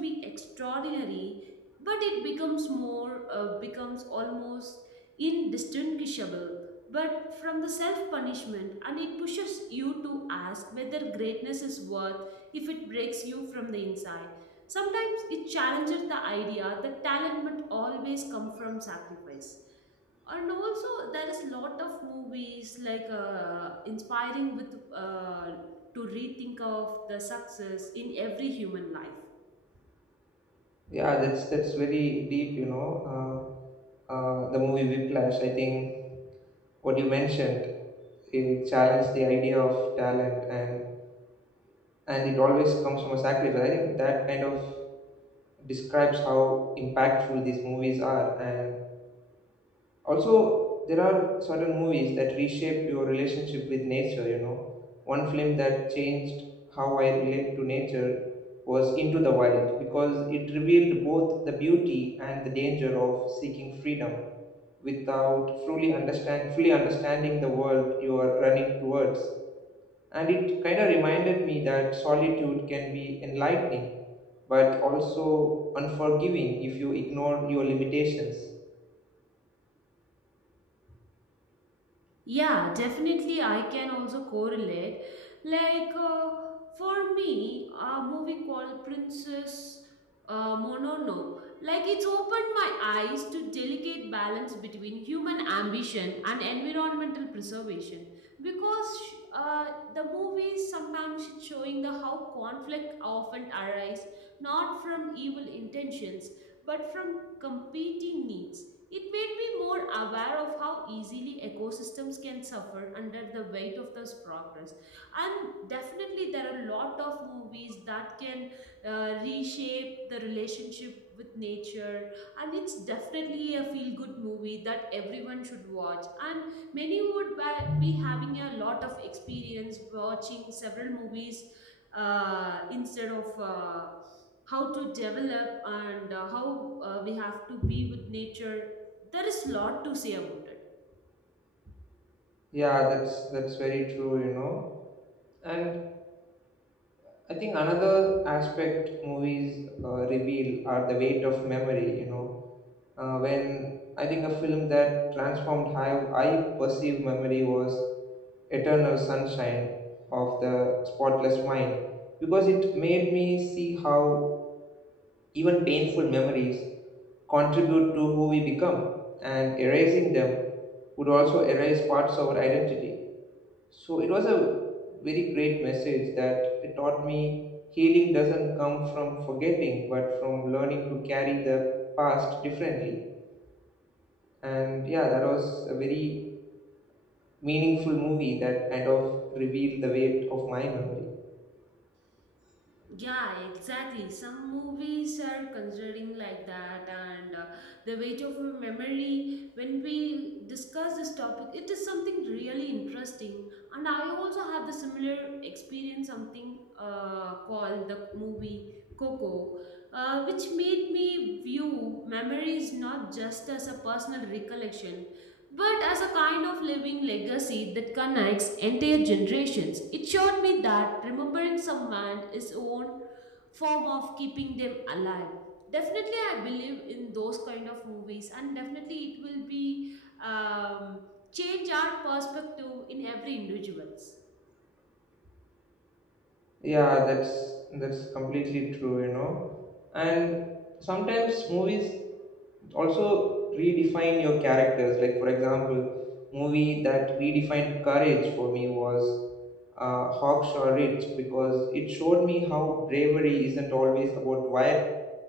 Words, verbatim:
be extraordinary, but it becomes more uh, becomes almost indistinguishable but from the self punishment, and it pushes you to ask whether greatness is worth if it breaks you from the inside. Sometimes it challenges the idea that talent must always come from sacrifice. And also there is a lot of movies like uh, inspiring with uh, to rethink of the success in every human life. Yeah, that's that's very deep, you know. Uh, uh, the movie Whiplash, I think what you mentioned, it challenged the idea of talent, and and it always comes from a sacrifice. I think that kind of describes how impactful these movies are. And also, there are certain movies that reshape your relationship with nature, you know. One film that changed how I relate to nature was Into the Wild, because it revealed both the beauty and the danger of seeking freedom without fully understand fully understanding the world you are running towards. And it kind of reminded me that solitude can be enlightening but also unforgiving if you ignore your limitations. Yeah, definitely. I can also correlate. Like uh, for me, a movie called Princess uh, Monono, like it's opened my eyes to delicate balance between human ambition and environmental preservation. Because uh, the movies sometimes showing the how conflict often arise not from evil intentions but from competing needs. It made me more aware of how easily ecosystems can suffer under the weight of this progress. And definitely, there are a lot of movies that can uh, reshape the relationship with nature, and it's definitely a feel good movie that everyone should watch. And many would ba- be having a lot of experience watching several movies uh, instead of. Uh, how to develop and uh, how uh, we have to be with nature. There is a lot to say about it. Yeah, that's that's very true, you know. And I think another aspect movies uh, reveal are the weight of memory, you know. Uh, when I think a film that transformed how I perceive memory was Eternal Sunshine of the Spotless Mind, because it made me see how even painful memories contribute to who we become, and erasing them would also erase parts of our identity. So it was a very great message that it taught me healing doesn't come from forgetting, but from learning to carry the past differently. And yeah, that was a very meaningful movie that kind of revealed the weight of my memory. Yeah, exactly. Some movies are considering like that, and uh, the weight of a memory. When we discuss this topic, it is something really interesting. And I also have the similar experience, something uh, called the movie Coco, uh, which made me view memories not just as a personal recollection, but as a kind of living legacy that connects entire generations. It showed me that remembering someone is own form of keeping them alive. Definitely, I believe in those kind of movies, and definitely it will be um, change our perspective in every individuals. Yeah, that's that's completely true, you know. And sometimes movies also redefine your characters. Like for example, movie that redefined courage for me was uh, Hawkshaw Ridge, because it showed me how bravery isn't always about violence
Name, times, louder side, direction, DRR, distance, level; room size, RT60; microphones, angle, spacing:
voice 1, 0.0-1.3 1.8-4.7 5.2-6.6 6.9-14.3 14.7-19.5 20.3-25.6 25.9-29.1 82.3-86.5 86.8-89.8 90.2-98.1 98.4-106.2 106.6-108.6 108.9-133.9 134.5-138.7 139.1-140.5 192.9-208.6 209.0-209.6 209.9-223.0 223.5-225.3 225.7-231.0 231.3-234.1, right 2 dB, 65° right, 4 dB, 1.3 m, -33 dB
voice 2, 30.9-33.4 34.1-35.9 36.8-37.6 38.3-40.8 42.1-44.7 45.6-48.7 50.0-50.6 50.9-54.6 55.1-56.3 56.7-58.2 58.7-64.2 64.8-69.3 70.1-73.9 74.5-78.4 127.6-128.2 142.5-144.7 145.4-145.8 147.3-152.3 153.0-153.7 154.0-157.8 158.5-159.7 160.1-161.8 162.2-164.2 165.3-166.6 167.3-168.8 169.2-170.4 171.0-172.9 173.7-174.5 174.9-177.3 177.8-181.7 182.0-183.0 184.4-186.2 187.4-191.0 236.6-239.4 239.9-240.4 240.8-241.9 242.7-245.9 246.3-249.1 249.8-254.7, equal, 5° right, 0 dB, 1.9 m, -26 dB
10.5 x 9.2 x 5.5 m, 1.3 s
head